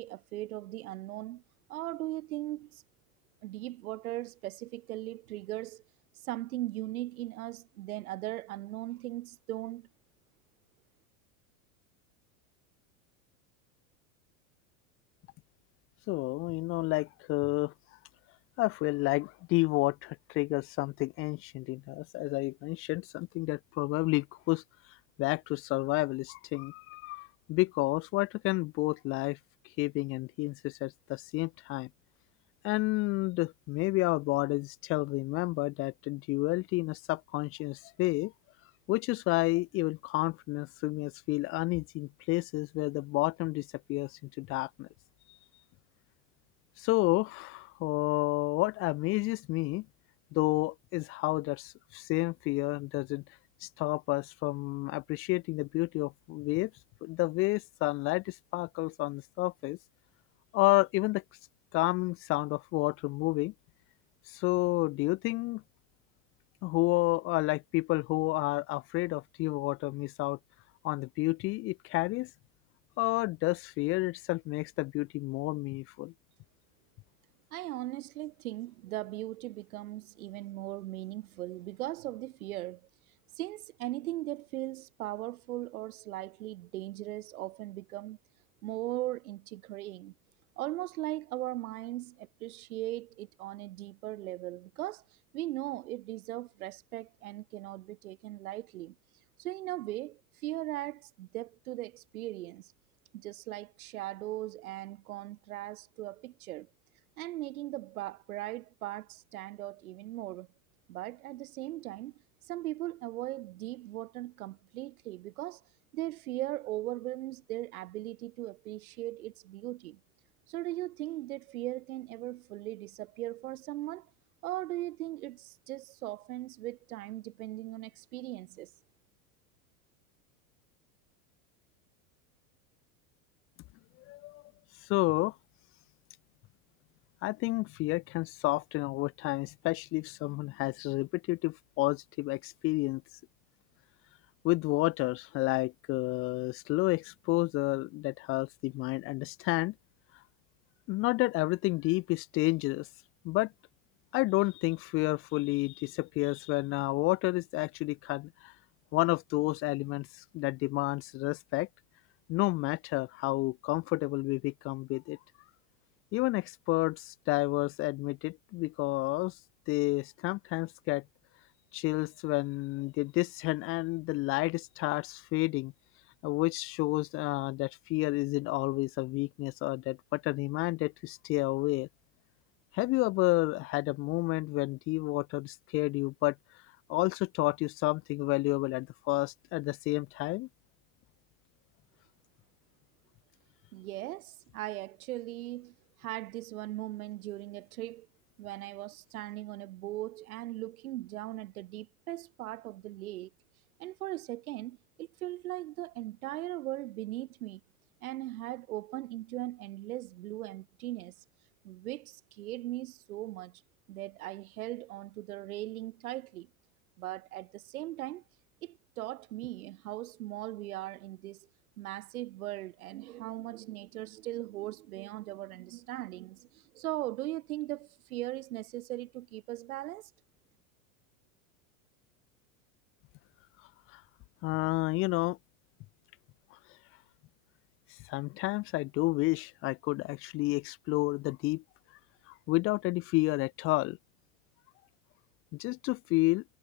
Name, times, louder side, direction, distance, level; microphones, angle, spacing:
voice 1, 0.0-1.4 1.7-2.8 3.4-5.8 6.1-9.9 77.5-88.2 88.6-90.1 90.6-102.7 103.1-106.7 107.2-110.5 110.9-112.1 112.4-120.0 120.5-124.1 124.4-128.7 193.7-198.1 198.4-203.3 203.8-207.6 208.0-211.2 211.6-213.6 213.9-216.5 217.0-218.2 218.6-221.5 221.8-230.1, right 16 dB, 75° right, 7.8 m, -39 dB
voice 2, 16.1-17.7 18.6-24.6 25.2-29.4 29.8-31.9 32.6-38.3 38.9-44.9 46.8-49.9 50.3-53.2 53.6-56.7 57.0-59.8 60.5-61.2 61.7-63.5 64.3-65.6 66.6-70.4 70.8-72.3 73.0-76.1 134.1-134.4 134.9-135.3 137.2-143.0 144.4-149.7 150.9-152.9 153.2-153.5 154.1-158.5 158.9-161.7 162.3-165.2 166.1-169.4 169.7-171.0 171.7-175.7 176.2-181.9 182.7-186.3 186.9-190.5 233.9-234.0 234.4-235.4 238.1-241.6 242.3-244.0 245.6-246.4, left 21 dB, 30° left, 0.8 m, -30 dB
supercardioid pair, 165°, 43 cm